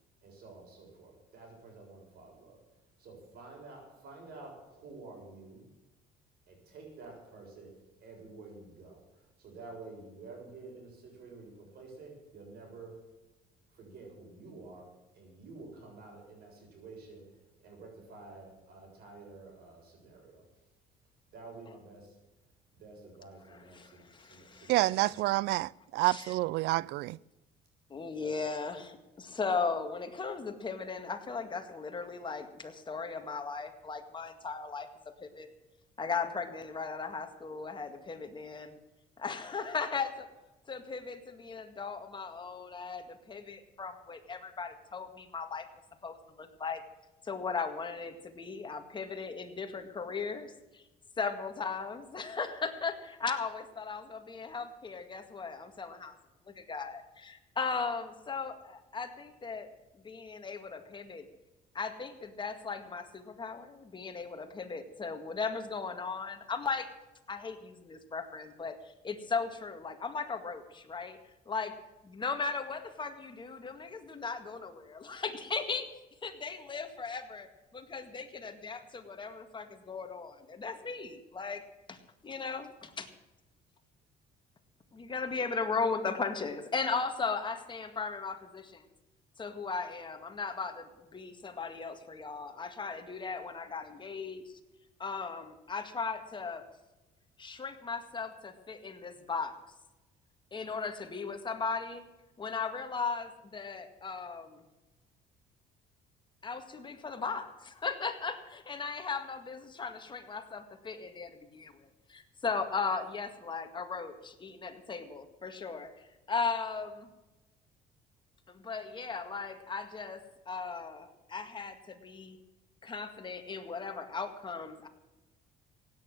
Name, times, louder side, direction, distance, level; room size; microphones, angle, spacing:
voice 1, 0.2-2.6 3.0-5.7 6.5-7.7 8.0-12.9 13.7-14.9 15.2-17.2 17.6-20.4 21.3-22.2 22.7-25.1 28.1-28.4, right 3 dB, 65° right, 7.2 m, -50 dB
voice 2, 23.5-24.7 26.1-26.3 27.9-34.9 35.2-35.5 36.0-38.8 39.2-40.3 40.7-45.7 46.0-46.8 47.2-50.8 51.2-56.1 56.5-59.7 60.0-61.2 61.7-66.9 67.3-68.8 69.0-71.2 71.5-71.7 72.0-75.9 76.2-77.5 77.7-81.6 81.9-82.0 82.2-83.1 84.9-88.8 89.4-94.4 95.0-96.6 97.4-99.5 100.5-102.0 102.4-104.6 106.4-111.7 112.1-115.9 116.3-117.1 118.5-122.4 122.8-124.9, left 4 dB, 30° left, 1.9 m, -37 dB
voice 3, 24.7-27.2, right 19 dB, 85° right, 0.4 m, -28 dB
16.5 x 9.5 x 7.7 m
cardioid pair, 110°, 17 cm